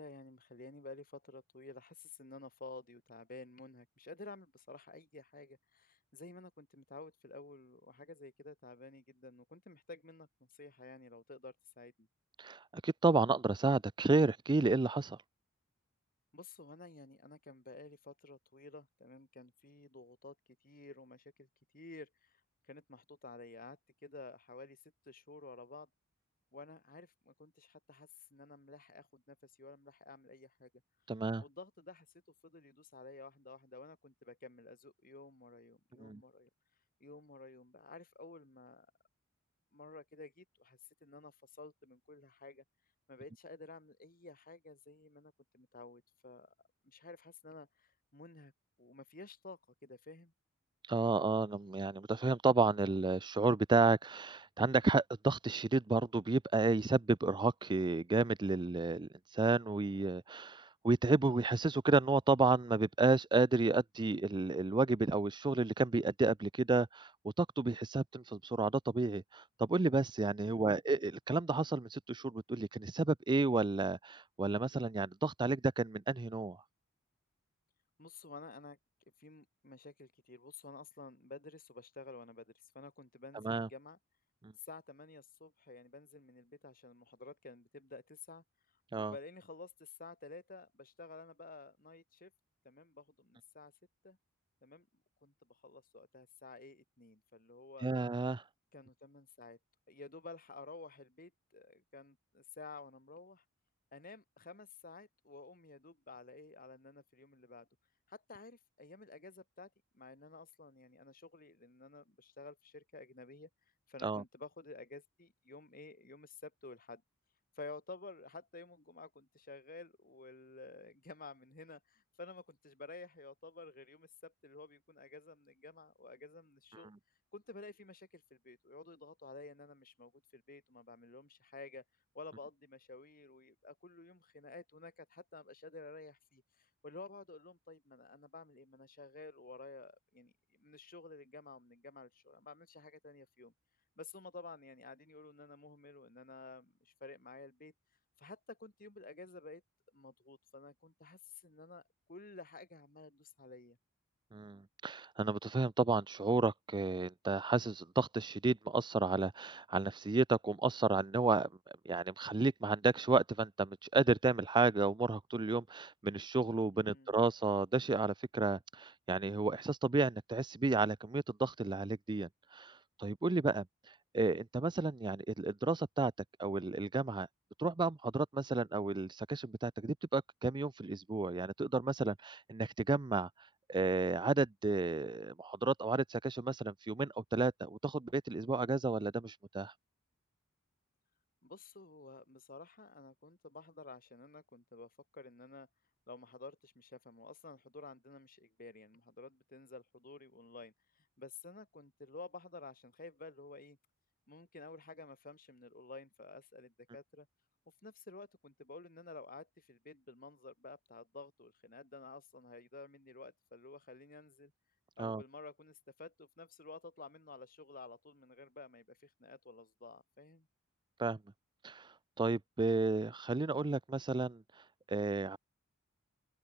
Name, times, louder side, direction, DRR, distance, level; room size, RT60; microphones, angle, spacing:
voice 1, 0.0-12.1 16.3-20.4 20.6-21.5 21.7-22.4 22.7-24.8 25.1-25.9 26.5-30.7 31.4-32.1 32.4-36.5 37.0-38.9 39.7-42.6 43.1-46.5 46.8-48.5 48.8-50.3 70.4-70.7 78.0-78.8 79.2-84.0 84.6-88.4 88.9-92.3 92.6-93.7 94.0-94.2 94.6-94.9 95.2-97.9 98.7-99.6 99.9-103.4 103.9-107.7 108.1-113.5 113.9-117.0 117.6-126.9 127.3-131.8 132.1-143.5 144.0-147.7 148.2-149.6 149.9-151.8 152.1-153.8 166.7-167.1 191.4-195.7 196.1-203.8 204.3-207.3 207.8-214.5 215.0-220.5, left 3 dB, 40° left, 2.6 m, -52 dB
voice 2, 12.4-15.2 31.1-31.4 36.0-36.2 50.9-76.6 83.4-83.7 88.9-89.1 97.8-98.4 114.0-114.2 154.3-161.5 161.9-176.1 176.4-177.3 177.6-183.3 183.7-189.7 215.0-215.2 221.0-221.2 221.6-224.4 224.9-225.4, right 3 dB, 20° right, 0.4 m, -32 dB
open air
head